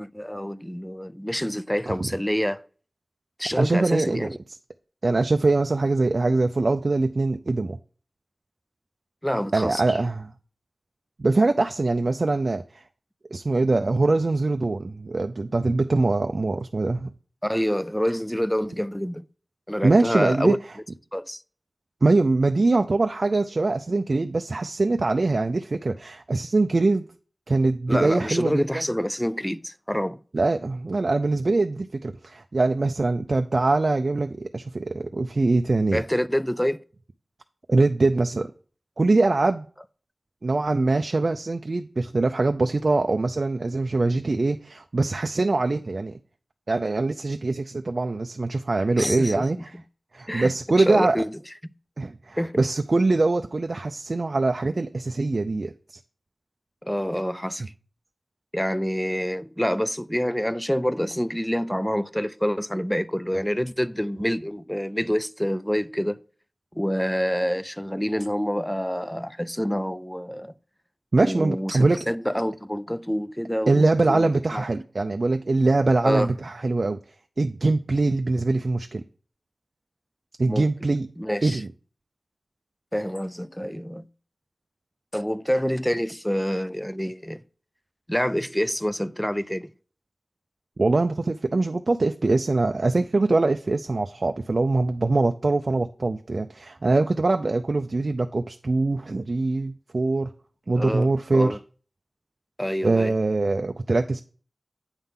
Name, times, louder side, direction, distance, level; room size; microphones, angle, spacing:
voice 1, 0.0-2.6 3.4-4.4 9.2-10.0 17.4-19.3 19.7-20.6 21.1-21.4 27.9-30.2 35.9-36.8 49.0-49.8 50.3-50.5 50.8-51.3 51.6-51.7 52.4-52.6 56.8-57.6 58.5-66.2 66.7-70.6 71.2-74.6 76.0-76.3 80.4-80.9 81.2-81.6 82.9-84.1 85.1-87.4 88.1-89.7 100.8-101.6 102.6-103.1, equal, 5° left, 0.4 m, -27 dB
voice 2, 3.6-4.3 5.0-7.8 9.5-10.3 11.2-12.8 13.3-17.1 19.8-20.5 22.0-27.1 27.5-28.8 30.3-36.0 37.7-38.5 39.0-39.7 40.4-46.1 46.7-49.7 50.1-51.2 52.0-55.7 57.6-57.7 71.1-72.1 73.7-77.0 77.4-79.0 80.4-81.1 81.4-81.7 90.8-100.3 100.7-101.6 102.8-104.2, right 3 dB, 60° right, 0.4 m, -23 dB
8.9 x 3.7 x 5.6 m
wide cardioid pair, 70°, 0 cm